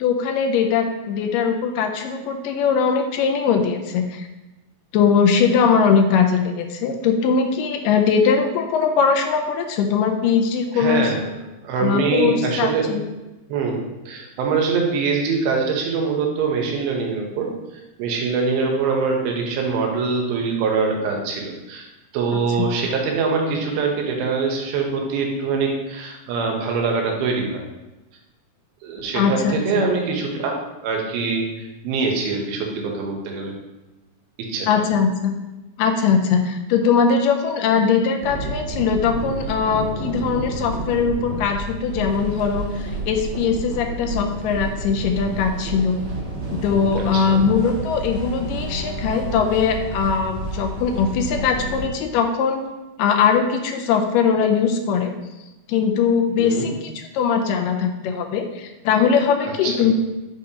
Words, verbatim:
তো ওখানে ডেটা ডেটার উপর কাজ শুরু করতে গিয়ে ওরা অনেক ট্রেনিংও দিয়েছে, তো সেটা আমার অনেক কাজে লেগেছে। তো তুমি কি ডেটার উপর কোনো পড়াশোনা করেছো? তোমার পিএইচডির কোনো হ্যাঁ, আমি কোর্স আসলে সাবজেক্ট? হুম আমার আসলে পিএইচডির কাজটা ছিল মূলত মেশিন লার্নিং এর উপর। মেশিন লার্নিং এর উপর আমার প্রেডিকশন মডেল তৈরি করার কাজ ছিল। তো আচ্ছা। সেটা থেকে আমার কিছুটা আর কি ডেটা অ্যানালিসিসের প্রতি একটুখানি আহ, ভালো লাগাটা তৈরি হয়। সেখান আচ্ছা থেকে আচ্ছা আমি কিছুটা আর কি নিয়েছি আর কি, সত্যি কথা বলতে গেলে, ইচ্ছেটা। আচ্ছা আচ্ছা আচ্ছা আচ্ছা তো তোমাদের যখন ডেটার কাজ হয়েছিল তখন আহ, কি ধরনের সফটওয়্যারের উপর কাজ হতো? যেমন ধরো এসপিএসএস একটা সফটওয়্যার আছে, সেটার কাজ ছিল। তো আচ্ছা। আহ, মূলত এগুলো দিয়েই শেখায়, তবে আহ, যখন অফিসে কাজ করেছি তখন আহ, আরো কিছু সফটওয়্যার ওরা ইউজ করে, কিন্তু হুম। বেসিক কিছু তোমার জানা থাকতে হবে। তাহলে হবে কি, আচ্ছা। তুমি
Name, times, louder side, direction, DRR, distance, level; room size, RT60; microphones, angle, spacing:
voice 1, 0.0-4.3 4.9-11.1 11.8-13.0 22.3-22.4 29.1-29.8 34.7-35.4 35.8-46.0 46.5-52.6 53.0-55.1 55.7-59.9, left 6 dB, 80° left, 4 dB, 2.0 m, -20 dB
voice 2, 10.7-11.3 11.6-12.9 13.5-17.5 18.0-21.9 22.1-27.6 28.8-30.6 30.8-33.6 34.4-34.7 47.0-47.4 56.4-56.7 59.4-59.9, right 4 dB, 90° right, 1 dB, 2.8 m, -23 dB
sound 1, 38.2-51.9, right 1 dB, 60° right, 2.3 m, -30 dB
7.6 x 2.8 x 5.0 m, 1.0 s
omnidirectional pair, 4.3 m